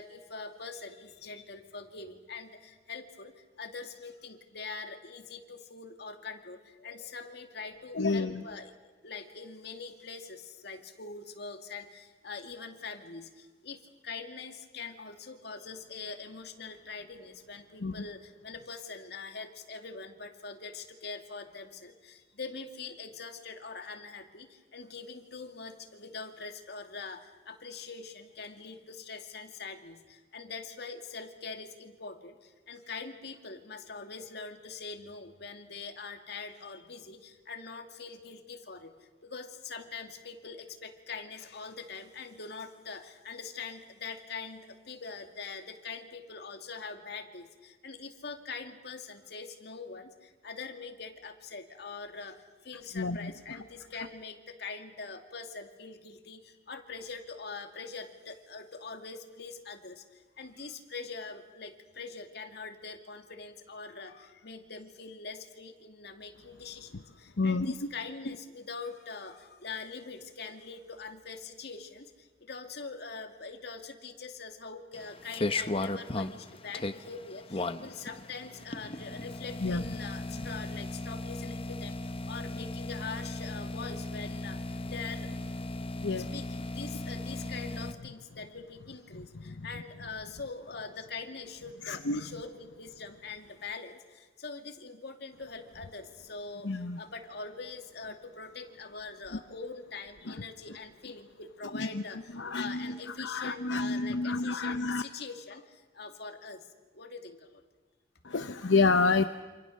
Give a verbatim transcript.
If a person is gentle, forgiving, and helpful, others may think they are easy to fool or control, and some may try to help. Uh, like in many places like schools works and uh, even families, if kindness can also causes a emotional tidiness when people when a person uh, helps everyone but forgets to care for themselves, they may feel exhausted or unhappy, and giving too much without rest or uh, appreciation can lead to stress and sadness. And that's why self-care is important, and kind people must always learn to say no when they are tired or busy and not feel guilty for it, because sometimes people expect kindness all the time and do not uh, understand that kind of people uh, that, that kind people also have bad days. And if a kind person says no once, other may get upset or uh, feel surprised, and this can make the kind uh, person feel guilty or pressure to uh, pressure to, uh, to always please others. And this pressure like pressure can hurt their confidence or uh, make them feel less free in uh, making decisions. And this kindness without uh, uh, limits can lead to unfair situations. It also uh, it also teaches us how uh, kind Fish and water never pump. punished bad Take behavior one. will sometimes uh, re- reflect in uh, st- like stop listening to them or making a harsh uh, voice when uh, they are Yeah. speaking. These uh, these kind of things that will be increased. And uh, so uh, the kindness should uh, be shown with wisdom and balance. So it is important to help others, so uh, but always uh, to protect our uh, own time, energy, and feeling will provide uh, uh, an efficient uh, like efficient situation uh, for us. What do you think about that? Yeah,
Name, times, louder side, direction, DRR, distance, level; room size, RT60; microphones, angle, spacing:
voice 1, 0.0-8.7 9.0-85.3 86.2-106.7 106.9-107.6, left 4 dB, 60° left, 5 dB, 2.4 m, -43 dB
voice 2, 7.9-8.4 17.8-18.0 52.9-53.6 66.9-67.0 67.4-67.7 68.2-68.4 79.6-79.8 80.4-80.5 86.0-86.3 89.5-89.7 91.8-92.3 96.6-97.0 100.3-100.4 101.7-102.0 102.3-105.0 108.2-109.2, left 3 dB, 80° left, 8 dB, 0.8 m, -29 dB
sound 1, 74.9-87.9, left 2 dB, 30° left, 0.9 m, -37 dB
28.0 x 27.0 x 6.6 m, 1.3 s
head